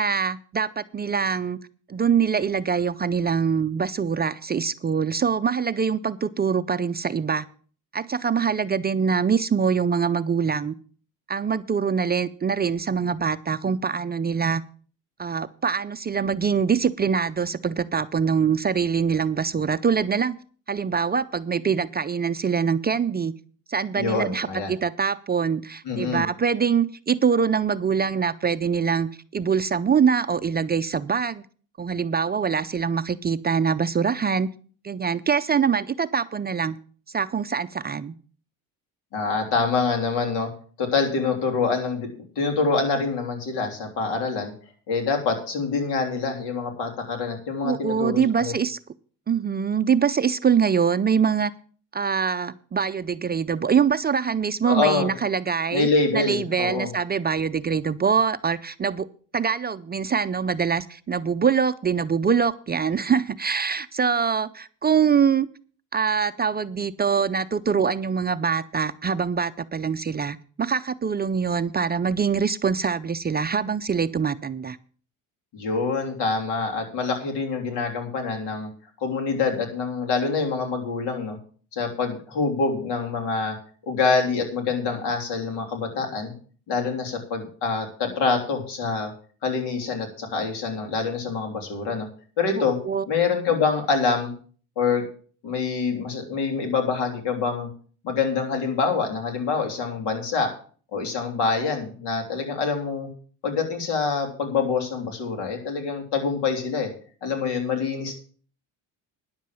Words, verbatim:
Ah, dapat nilang dun nila ilagay yung kanilang basura sa school. So, mahalaga yung pagtuturo pa rin sa iba at saka mahalaga din na mismo yung mga magulang ang magturo na len na rin sa mga bata kung paano nila, ah, paano sila maging disiplinado sa pagtatapon ng sarili nilang basura. Tulad na lang, halimbawa 'pag may pinagkainan sila ng candy, saan ba nila 'Yun, dapat ayan. itatapon, 'di ba? Mm. Puwedeng ituro ng magulang na puwede nilang ibulsa muna o ilagay sa bag kung halimbawa wala silang makikita na basurahan, ganyan. Kaysa naman itatapon na lang sa kung saan-saan. Ah, tama nga naman 'no. Total tinuturuan ng di tinuturuan na rin naman sila sa paaralan, eh, dapat sundin nga nila yung mga patakaran at yung mga Oo, tinuturo 'di sa ba sa kanila. isku mhm, 'di ba sa school ngayon may mga, ah, biodegradable yung basurahan mismo may Oo, may nakalagay na label, label na oo. sabi biodegradable or nabu Tagalog minsan 'no, madalas nabubulok, 'di nabubulok, 'yan. So, kung, ah, tawag dito, natuturuan yung mga bata habang bata pa lang sila, makakatulong yun para maging responsable sila habang sila'y tumatanda. 'Yun, tama at malaki rin yung ginagampanan ng komunidad at ng lalo na yung mga magulang 'no, sa paghubog ng mga ugali at magandang asal ng mga kabataan, lalo na sa pag, ah, tatrato sa kalinisan at sa kaayusan 'no, lalo na sa mga basura 'no. Pero ito, Oo. meron ka bang alam or may masa may maibabahagi ka bang magandang halimbawa ng halimbawa isang bansa o isang bayan na talagang alam mong pagdating sa pagbabawas ng basura, eh, talagang tagumpay sila, eh. Alam mo 'yun, malinis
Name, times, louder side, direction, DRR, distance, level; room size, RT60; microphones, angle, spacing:
voice 1, 0.0-1.6 1.9-7.5 7.9-10.7 11.3-14.6 15.2-20.4 20.7-23.3 23.7-31.4 31.8-34.5 34.8-36.8 37.1-38.1 47.6-48.8 49.3-51.5 51.9-55.9 56.1-59.1 59.3-65.5 65.9-74.8 92.6-93.1, right 6 dB, 25° right, 12 dB, 0.5 m, -24 dB
voice 2, 23.9-24.7 25.9-26.3 39.1-40.5 40.8-44.5 44.9-48.5 54.6-55.1 55.7-56.9 75.5-78.7 79.0-81.4 81.7-83.6 83.9-86.3 86.7-89.1 89.4-92.1 92.4-92.8 93.1-94.3 94.7-95.0 95.4-97.7 98.0-100.5 100.9-103.1 103.4-106.9 107.2-108.2, left 4 dB, 80° left, 3 dB, 3.4 m, -25 dB
10.5 x 7.3 x 7.5 m, 0.44 s
supercardioid pair, 90°, 41 cm